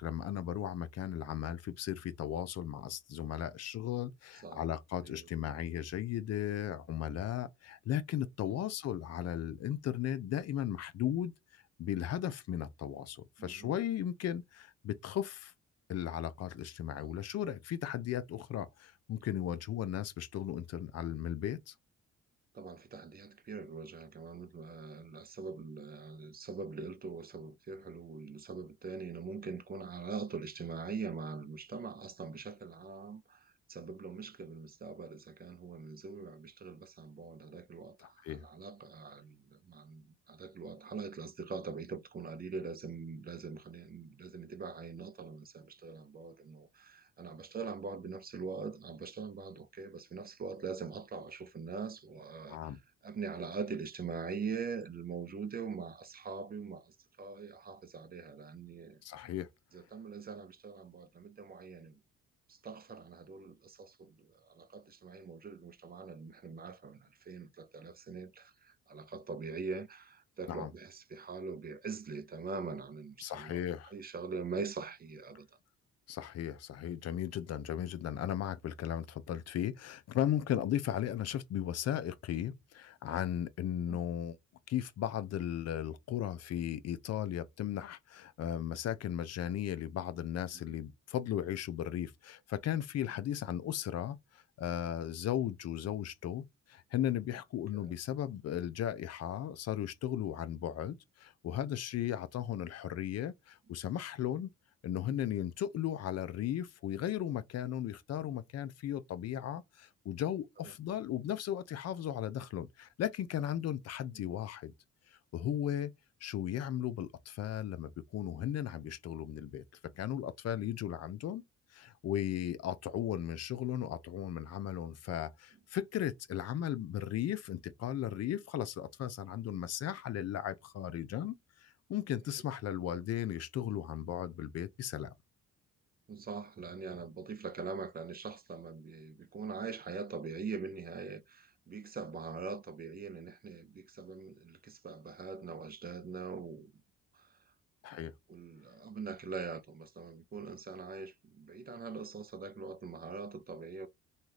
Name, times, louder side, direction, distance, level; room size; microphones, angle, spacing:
voice 1, 0.0-15.5 15.9-21.7 38.0-38.5 52.5-52.8 59.0-59.5 70.5-70.7 73.2-73.9 76.1-84.4 84.7-104.5 104.8-114.7 115.1-115.9 116.2-119.6 120.0-121.4 121.7-135.1 147.8-148.1, left 11 dB, 55° left, 0.5 m, -36 dB
voice 2, 4.3-4.6 5.0-5.5 8.5-8.6 13.4-13.7 17.0-17.1 22.5-59.0 59.7-62.0 62.5-75.6 83.9-84.0 90.7-90.8 97.7-97.9 114.1-114.2 136.1-146.7 147.1-147.5 148.3-153.9, right 5 dB, 30° right, 0.5 m, -43 dB
2.7 x 2.4 x 3.1 m
cardioid pair, 90°, 30 cm